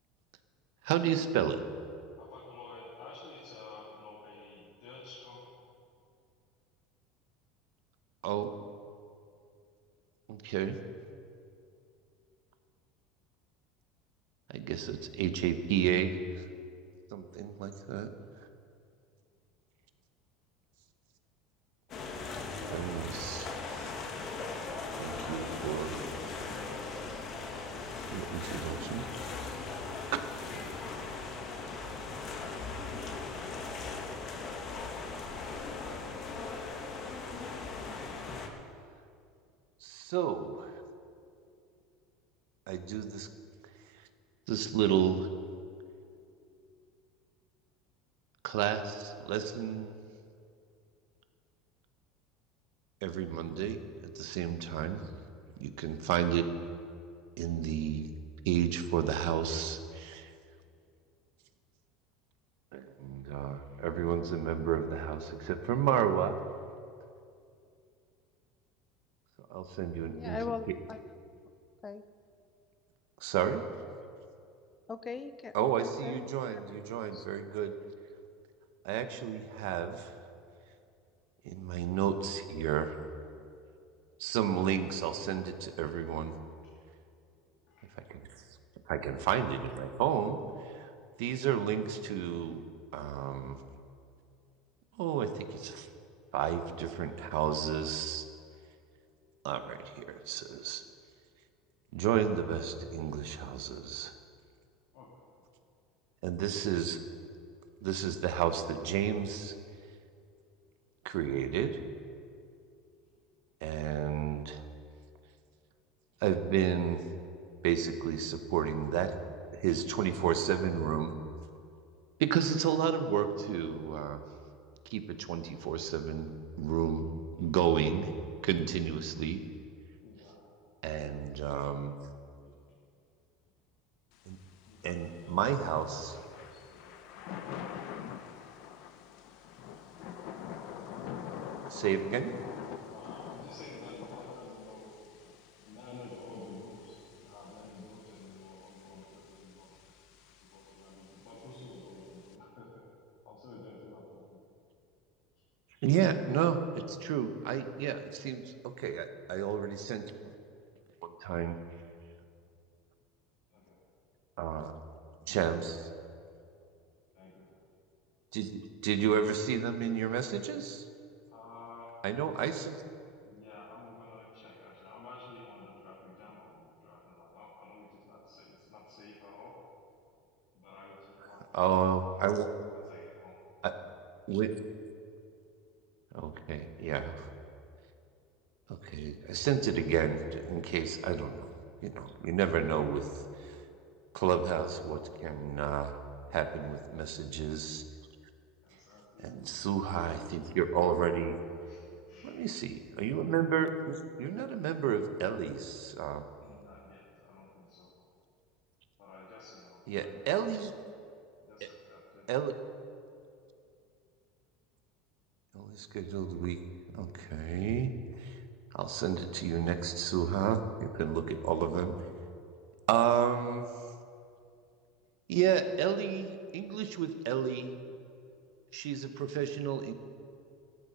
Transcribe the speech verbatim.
How do you spell it? Какой мой начальница новой девочку. Oh, okay. I guess it's H A P A, something like that. So, I do this, this little class lesson every Monday at the same time. You can find it in the Age for the House. And uh, everyone's a member of the house except for Marwa. I'll send you an yeah, I will. Okay. Sorry? Okay. Can, oh, I see you joined. You joined. Very good. I actually have in my notes here some links. I'll send it to everyone if I can. If I can find it in my phone. These are links to. Um, oh, I think it's five different houses. Uh, right here it says, join the best English houses. And this is, this is the house that James created. And I've been basically supporting that, his twenty-four seven room, because it's a lot of work to uh, keep a twenty-four seven room going continuously, and um, and my house say it again. Yeah, no, it's true. I, yeah, it seems, okay, I, I already sent you one time, uh, Champs. Did, did you ever see them in your messages? Uh, I know I... Yeah, I'm gonna check actually. I'm actually on the traffic jam. I know it's not safe, it's not safe at all, but I was... Oh, I will... I, with... Okay, yeah. Okay, I sent it again in case, I don't know, you know, you never know with Clubhouse what can uh, happen with messages. And Suha, I think you're already, let me see, are you a member? You're not a member of Ellie's. Uh, yeah, Ellie, Ellie, Ellie scheduled week, okay. I'll send it to you next, Suha. You can look at all of them. Um, yeah, Ellie, English with Ellie. She's a professional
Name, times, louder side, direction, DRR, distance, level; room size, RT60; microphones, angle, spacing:
voice 1, 0.8-1.6 8.2-8.5 10.3-10.8 14.5-16.4 17.1-18.1 22.7-23.9 25.0-25.9 28.1-29.0 39.8-40.8 42.7-43.3 44.5-45.3 48.4-50.0 53.0-55.0 55.6-56.4 57.4-58.1 58.5-60.3 62.7-66.4 69.5-70.4 73.2-73.6 75.5-77.7 78.8-80.1 81.4-83.0 84.2-86.3 88.1-88.2 88.9-90.9 91.2-92.6 92.9-93.6 95.0-95.9 96.3-98.3 99.4-100.8 101.9-104.1 106.2-107.0 107.8-109.5 111.0-111.7 113.6-114.6 116.2-117.0 117.6-119.1 119.5-121.1 122.2-124.2 124.9-126.3 126.6-127.1 127.4-128.1 128.4-129.4 130.8-132.0 134.3-134.4 134.8-136.2 141.7-142.3 155.8-156.6 156.9-160.0 161.0-161.6 164.4-164.7 165.3-165.9 168.3-168.5 168.8-170.9 172.0-172.8 181.5-182.5 183.6-183.7 184.3-184.5 186.1-187.3 188.7-191.5 191.8-193.1 193.4-193.6 194.1-195.9 196.3-197.8 199.2-201.4 202.2-206.2 209.9-210.7 211.6-211.7 212.3-212.5 215.5-216.6 216.9-218.4 218.7-221.9 222.9-223.7 225.3-227.7 228.7-229.9, right 9 dB, 75° right, 10 dB, 0.9 m, -31 dB
voice 2, 2.1-5.5 86.0-86.4 87.7-87.8 104.9-105.2 127.7-127.8 130.0-130.5 131.0-131.1 132.4-132.7 134.7-135.4 135.9-137.0 142.8-144.9 145.7-149.7 150.3-152.8 153.2-154.4 163.5-163.7 167.1-167.4 171.3-172.2 173.2-179.5 180.5-181.4 182.7-183.4 187.3-187.6 193.5-193.8 196.3-196.5 198.6-199.6 201.6-202.3 206.4-207.9 209.0-210.1 211.4-212.2, left 3 dB, 75° left, -6 dB, 2.9 m, -51 dB
sound 1, 21.9-38.5, left 3 dB, 35° left, 1.3 m, -39 dB
voice 3, 70.1-71.0 71.8-72.0 74.9-76.8 77.0-77.3 83.4-83.5, left 5 dB, 15° left, 12 dB, 0.4 m, -41 dB
Thunder / Rain, 134.1-152.4, left 9 dB, 55° left, 0.7 m, -47 dB
17.0 x 13.5 x 4.2 m, 2.5 s
cardioid pair, 175°, 0 cm